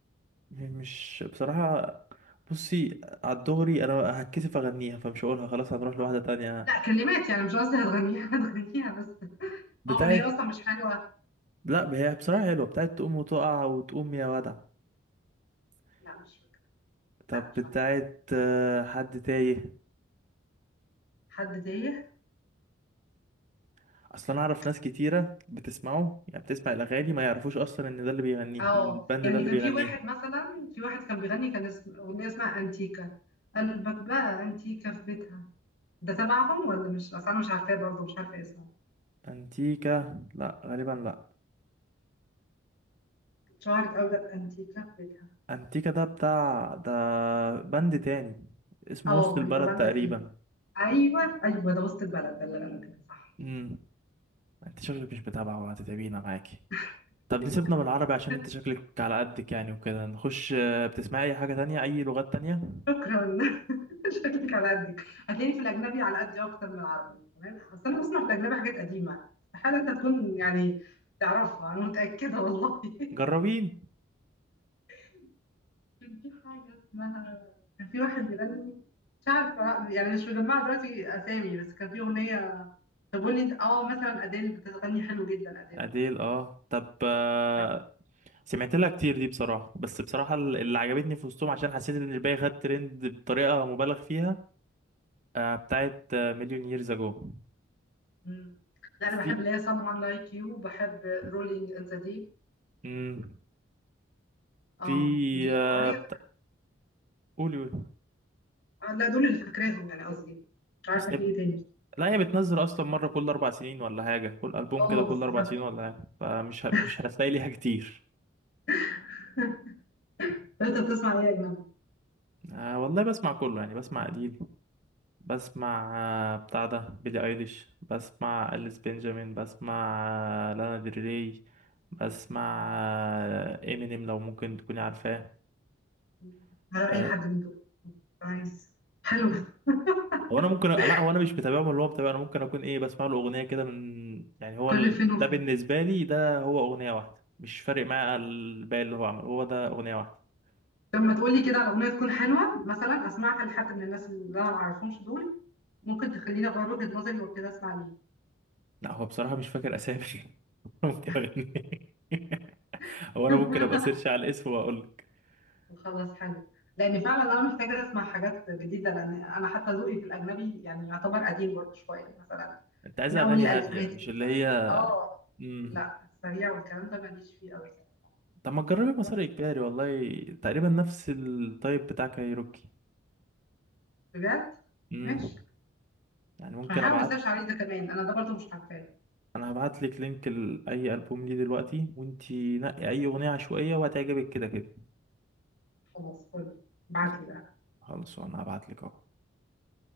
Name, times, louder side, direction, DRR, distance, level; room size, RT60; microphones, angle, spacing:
voice 1, 0.5-2.0 2.5-6.7 9.8-10.2 11.6-14.6 17.3-19.7 24.1-29.9 39.2-41.2 45.5-48.4 48.9-50.3 53.4-53.8 54.7-56.6 57.3-62.8 73.1-73.8 85.8-87.8 88.5-94.4 95.3-97.4 99.2-99.4 101.2-101.3 102.8-103.4 104.8-106.0 107.4-107.8 111.1-111.2 112.0-116.9 117.2-118.0 122.4-124.4 125.3-127.6 127.9-131.4 131.9-135.3 136.9-137.1 140.3-144.9 145.2-147.1 147.4-150.1 158.8-160.2 160.8-161.6 162.1-162.4 162.8-164.9 173.0-174.8 175.4-175.8 178.4-182.5 184.9-185.3 186.4-187.1 189.3-194.7 197.8-198.9, right 2 dB, 40° right, 8 dB, 1.2 m, -30 dB
voice 2, 6.7-9.6 9.9-11.0 16.0-16.2 17.3-17.4 21.3-22.0 28.6-29.0 29.2-33.1 33.5-35.5 36.0-38.7 43.6-45.1 49.0-50.2 50.7-53.2 56.7-56.9 62.9-69.2 69.5-70.7 71.2-73.1 74.9-75.0 76.0-76.2 76.4-77.5 77.8-78.7 79.3-82.7 83.1-85.8 98.2-98.5 99.0-102.2 104.8-106.0 108.8-110.4 110.8-111.6 114.7-115.4 116.7-117.0 118.7-119.7 120.2-121.6 136.2-136.3 136.7-137.4 138.2-138.5 139.0-140.2 140.8-141.0 144.7-145.2 150.9-155.3 155.9-157.9 162.8-162.9 163.3-163.9 165.8-166.4 166.8-172.5 173.1-173.9 174.2-174.4 174.7-175.1 175.6-175.9 176.2-177.7 184.1-184.5 185.0-185.3 186.7-188.8 195.9-196.5 196.9-197.4, left 1 dB, 60° left, 4 dB, 5.9 m, -30 dB
20.0 x 18.5 x 2.4 m, 0.39 s
head